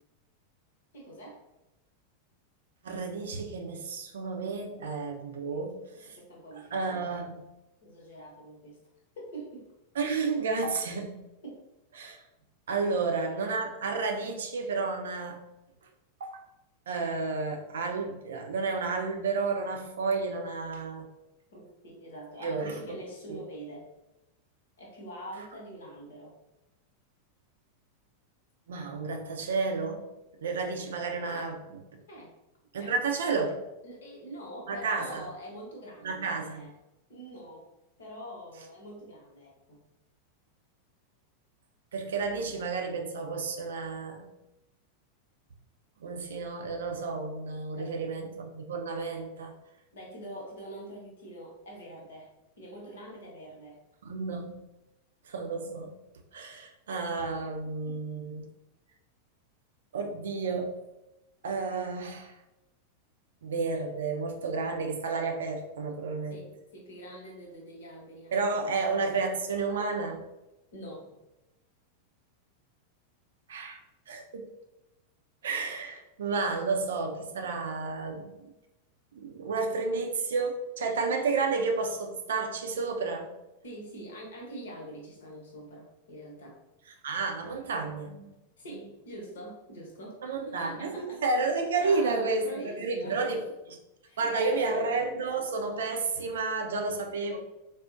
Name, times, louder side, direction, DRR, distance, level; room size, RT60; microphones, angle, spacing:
voice 1, 0.9-1.4 5.5-5.6 5.9-7.1 7.8-8.8 9.2-9.7 11.4-11.6 12.8-13.0 21.5-23.9 24.8-26.4 31.2-31.5 32.1-32.3 32.8-32.9 33.8-36.7 37.1-37.7 38.0-39.8 47.7-47.9 49.9-53.8 57.9-58.0 66.3-68.7 70.7-71.1 83.6-86.6 88.6-91.2 91.8-93.2 94.0-94.9, right 1 dB, 60° left, -1 dB, 0.9 m, -44 dB
voice 2, 2.8-6.2 6.7-7.5 10.0-11.2 12.0-12.2 12.7-15.5 16.2-16.4 16.9-21.1 22.4-22.9 23.3-23.4 28.7-30.1 30.4-31.5 32.7-33.6 34.7-35.2 36.0-36.7 41.9-44.3 46.0-49.5 54.0-54.6 55.3-55.9 56.3-58.5 59.9-60.8 61.4-62.3 63.4-66.4 68.3-70.3 73.5-73.8 74.1-74.4 75.4-78.5 79.2-83.3 87.0-88.3 90.2-93.4 93.7-93.8 94.2-97.4, right 4 dB, 65° right, 3 dB, 0.4 m, -31 dB
3.8 x 2.0 x 2.5 m, 0.96 s
figure-of-eight pair, 90°, 0 cm